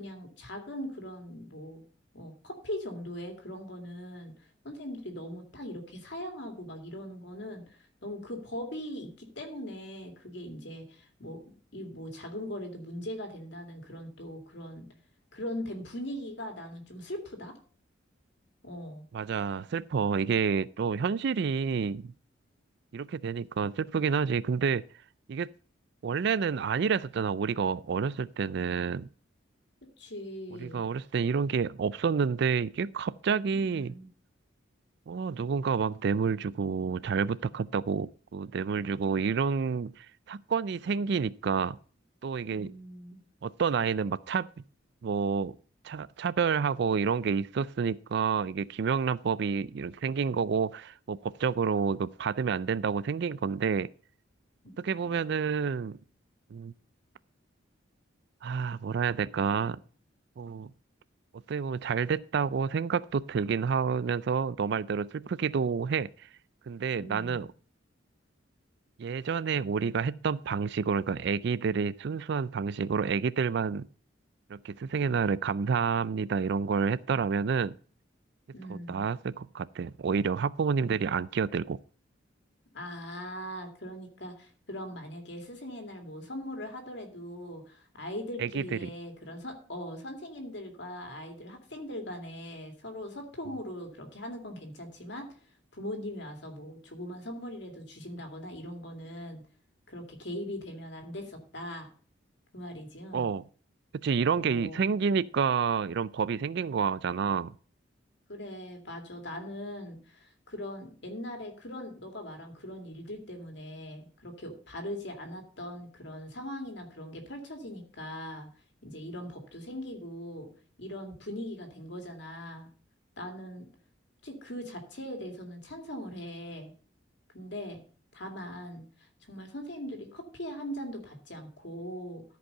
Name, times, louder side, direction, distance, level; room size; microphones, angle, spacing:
voice 1, 0.0-1.8 2.1-11.4 11.7-14.9 15.3-17.6 18.6-19.0 29.8-30.8 33.5-34.1 42.5-43.2 54.6-54.7 55.0-55.2 67.0-67.4 78.5-79.0 82.7-95.3 95.7-99.4 99.9-101.9 102.5-103.3 104.4-104.9 108.3-118.5 118.8-120.5 120.8-122.7 123.2-123.7 124.2-126.7 127.3-127.8 128.1-132.2, equal, 65° left, 2.3 m, -40 dB
voice 2, 19.1-22.1 22.9-24.8 25.3-25.5 26.0-29.1 30.6-33.9 35.1-41.8 42.2-42.7 43.4-44.5 45.0-45.6 45.8-53.9 54.8-56.0 56.5-56.7 58.4-59.8 60.4-60.7 61.5-66.3 66.7-67.5 69.0-73.9 74.5-77.7 78.7-81.8 88.4-88.9 103.1-103.4 103.9-107.5, right 6 dB, 60° right, 0.4 m, -29 dB
14.0 x 5.4 x 5.4 m
head